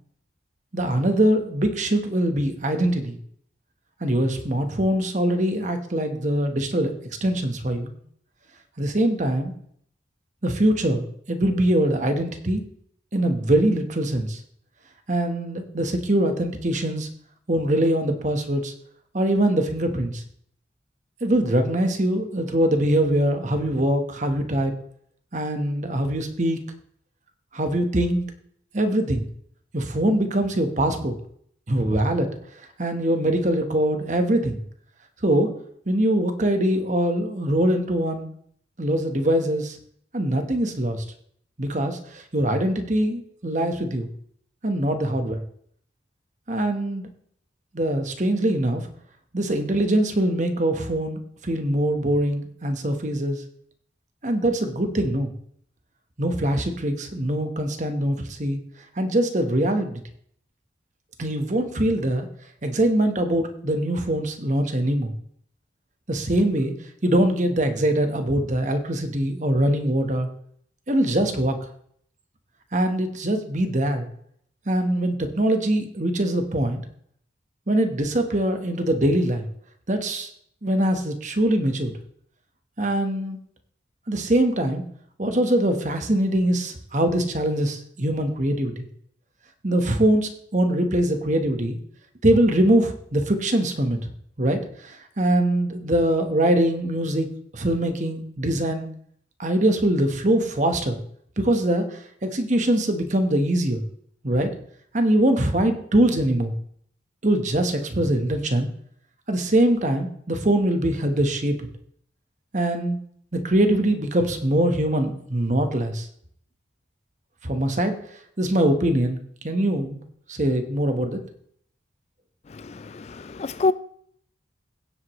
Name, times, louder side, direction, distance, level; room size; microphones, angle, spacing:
voice 1, 0.7-3.2 4.0-6.9 7.2-8.0 8.8-9.5 10.4-12.6 13.1-14.4 15.1-17.1 17.5-18.7 19.1-20.2 21.2-24.7 25.3-26.6 27.5-28.2 28.7-29.3 29.7-31.1 31.7-32.3 32.8-34.6 35.2-35.5 35.9-38.3 38.8-39.7 40.1-41.0 41.6-44.1 44.6-45.4 46.5-47.0 47.7-48.8 49.3-53.4 54.2-55.3 56.2-58.6 59.0-60.0 61.2-62.3 62.6-65.1 66.1-66.7 67.0-70.3 70.9-71.6 72.7-74.1 74.7-76.8 77.7-79.4 79.9-80.3 80.6-81.9 82.8-83.4 84.1-84.8 85.2-88.8 89.6-91.8 92.2-94.0 94.4-97.3 97.5-98.9 99.4-101.0 101.4-103.8 104.2-104.5 104.9-106.5 107.2-108.7 109.3-111.6 112.5-113.0 113.3-116.0 117.4-117.9 118.4-120.0 120.3-121.2, right 1 dB, 40° right, 1.3 m, -23 dB
voice 2, 122.5-123.7, left 3 dB, 35° left, 0.3 m, -26 dB
16.5 x 7.8 x 3.2 m
head